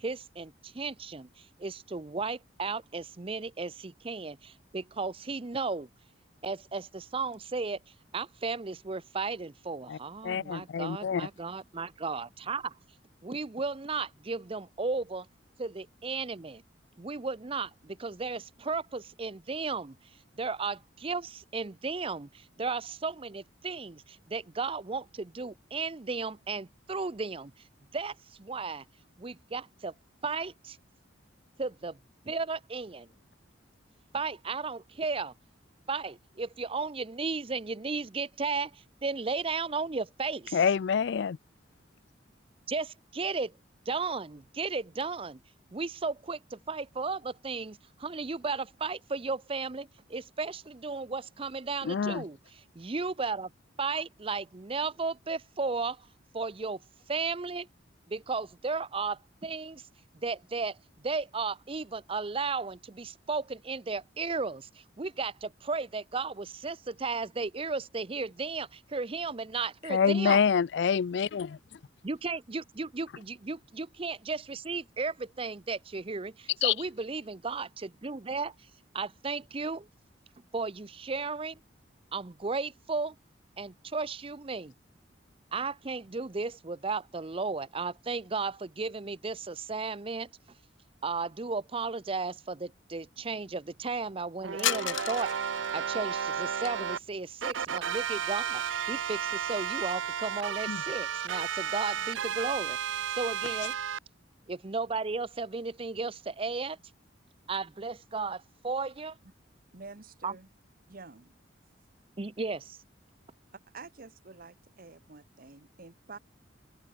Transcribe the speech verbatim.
His intention is to wipe out as many as he can, because he know, as as the song said, our families we're fighting for. Oh my God, my God, my God. Ha. We will not give them over to the enemy. We would not, because there is purpose in them. There are gifts in them. There are so many things that God wants to do in them and through them. That's why we've got to fight to the bitter end. Fight. I don't care. Fight. If you're on your knees and your knees get tired, then lay down on your face. Amen. Just get it done. Get it done. We so quick to fight for other things. Honey, you better fight for your family, especially doing what's coming down the mm. tube. You better fight like never before for your family, because there are things that that they are even allowing to be spoken in their ears. We've got to pray that God will sensitize their ears to hear them, hear him, and not hear Amen. them. Amen. Amen. You can't you you you you you you can't just receive everything that you're hearing. So we believe in God to do that. I thank you for you sharing. I'm grateful, and trust you me, I can't do this without the Lord. I thank God for giving me this assignment. I do apologize for the, the change of the time. I went in and thought I changed it to seven. It says six, but look at God. He fixed it so you all can come on at six. Now, to God be the glory. So again, if nobody else have anything else to add, I bless God for you. Minister um, Young. Yes. I just would like to add one thing. In fact,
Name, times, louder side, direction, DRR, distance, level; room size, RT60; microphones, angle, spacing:
voice 1, 0.0-5.9 6.4-7.8 8.1-12.8 13.2-15.3 15.6-16.6 17.0-20.0 20.3-27.5 27.9-28.8 29.2-29.9 30.2-30.8 31.6-32.0 32.3-33.1 34.1-35.3 35.9-40.6 42.7-43.5 43.9-45.4 45.7-52.4 52.8-53.5 53.8-56.1 56.3-56.8 57.1-57.7 58.1-59.9 60.1-60.8 61.0-70.4 72.0-78.5 78.9-79.9 80.5-81.6 82.1-83.1 83.6-84.7 85.5-90.3 91.0-103.7 104.5-106.8 107.5-109.2 110.2-110.3 112.2-112.8, right 4 dB, 30° right, 0.6 m, -34 dB
voice 2, 10.2-11.3 40.5-41.4 51.8-52.2 69.9-71.6 76.6-76.7 100.7-100.8, left 7 dB, 60° left, 0.4 m, -26 dB
sound 1, 94.4-97.0 97.4-104.0, right 8 dB, 80° right, 0.6 m, -33 dB
sound 2, 94.6-96.7 97.9-98.6 98.9-99.0 100.0-100.1 100.5-101.6, left 11 dB, 80° left, 1.1 m, -36 dB
voice 3, 109.7-110.5 110.9-111.3 113.7-116.2, right 4 dB, 50° right, 1.0 m, -48 dB
open air
head